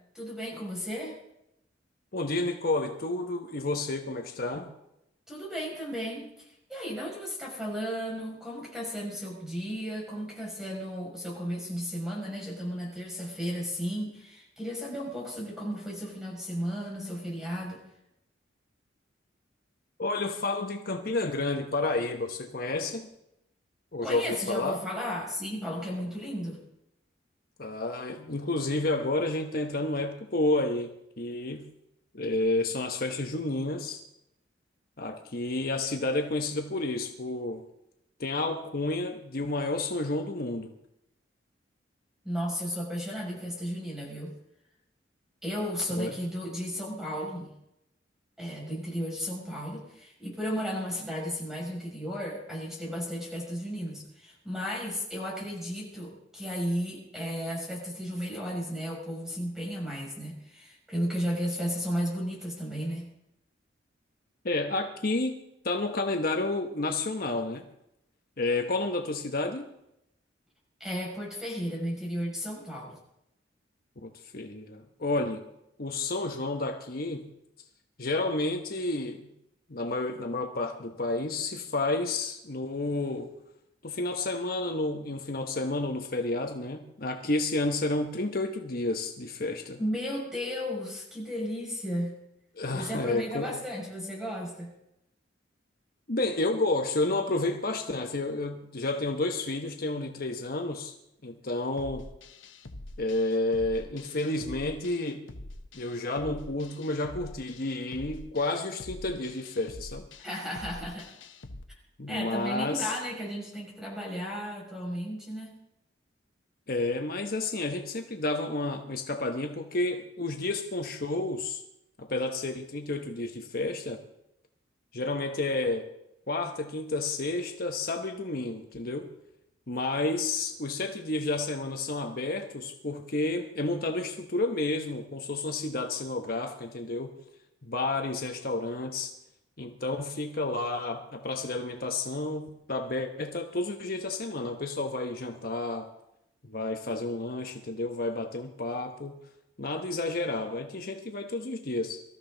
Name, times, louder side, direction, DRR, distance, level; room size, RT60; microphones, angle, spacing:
voice 1, 0.1-1.2 5.3-17.8 24.0-26.6 42.2-44.4 45.4-47.5 48.4-63.1 70.8-73.0 89.8-92.1 92.7-94.7 110.2-111.1 112.1-115.6, equal, 5° right, -3 dB, 6.3 m, -34 dB
voice 2, 2.1-4.7 20.0-23.1 23.9-24.8 27.6-31.7 32.1-34.0 35.0-37.6 38.2-40.7 46.0-46.2 64.4-65.4 65.6-67.7 68.4-69.7 74.0-75.4 75.8-77.3 78.0-79.3 79.7-83.3 83.8-89.8 92.6-93.6 96.1-100.9 101.2-102.1 103.0-105.3 105.7-110.1 112.0-112.9 116.7-121.6 122.0-124.0 124.9-125.9 126.3-129.1 129.7-137.1 137.6-139.1 139.6-145.9 146.4-149.2 149.6-152.0, left 2 dB, 50° left, 4 dB, 1.1 m, -31 dB
sound 1, 101.8-111.6, left 2 dB, 90° left, 1.2 m, -45 dB
24.0 x 14.0 x 4.0 m, 0.83 s
head